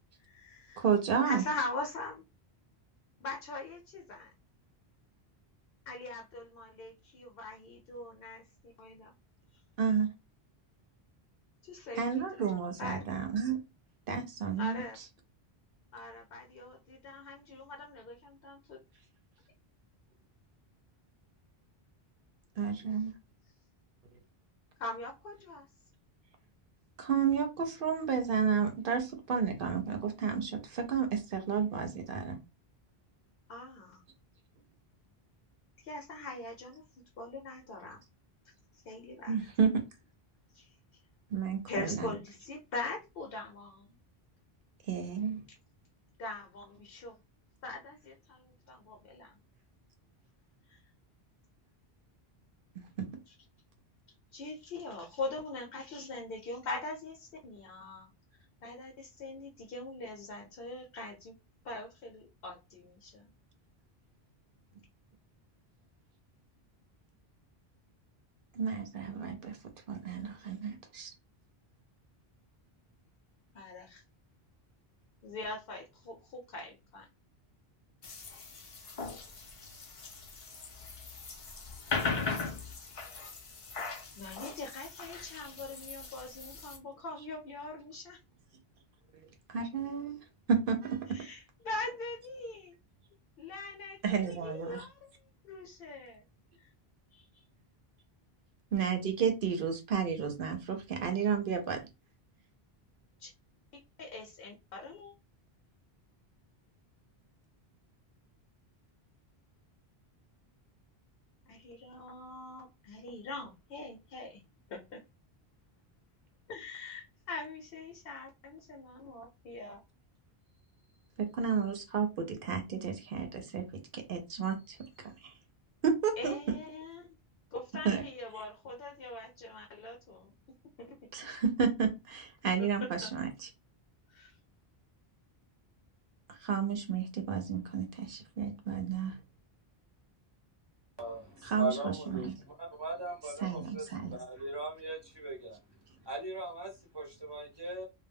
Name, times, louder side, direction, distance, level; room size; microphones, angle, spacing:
voice 1, 0.2-0.8 1.3-2.2 3.2-4.3 5.9-9.1 11.6-12.5 12.8-13.0 14.6-15.0 15.9-18.8 24.8-25.6 33.5-34.0 35.8-36.8 37.2-38.0 38.4-38.5 38.9-39.4 40.5-40.7 41.7-44.0 46.2-47.2 47.6-49.4 50.7-50.8 53.3-53.4 54.3-58.1 58.6-61.3 61.6-63.3 73.5-74.0 75.2-77.1 84.2-88.2 91.1-92.8 93.4-95.1 95.4-96.2 96.6-96.7 97.1-97.4 103.2-103.3 104.0-105.1 111.5-114.4 114.7-115.0 116.5-119.8 126.2-127.1 127.5-130.3 130.8-130.9 132.6-133.1 134.1-134.3, left 2 dB, 70° left, 0.8 m, -42 dB
voice 2, 0.8-1.4 9.8-10.1 12.0-13.6 14.1-14.8 22.6-23.1 27.0-32.4 39.3-39.8 41.3-42.1 44.9-45.4 53.0-53.1 68.5-69.6 69.9-71.1 89.5-90.2 90.5-91.0 94.0-94.8 98.7-101.8 121.2-123.7 123.9-125.3 125.8-126.5 127.8-128.0 131.1-133.3 136.4-139.2 141.4-142.3 143.4-144.1, right 6 dB, 65° right, 0.8 m, -31 dB
sound 1, 78.0-86.8, left 4 dB, 45° left, 0.5 m, -39 dB
voice 3, 141.0-143.9 144.1-145.6 146.0-147.8, right 2 dB, 30° right, 0.7 m, -39 dB
2.2 x 2.1 x 3.3 m
omnidirectional pair, 1.0 m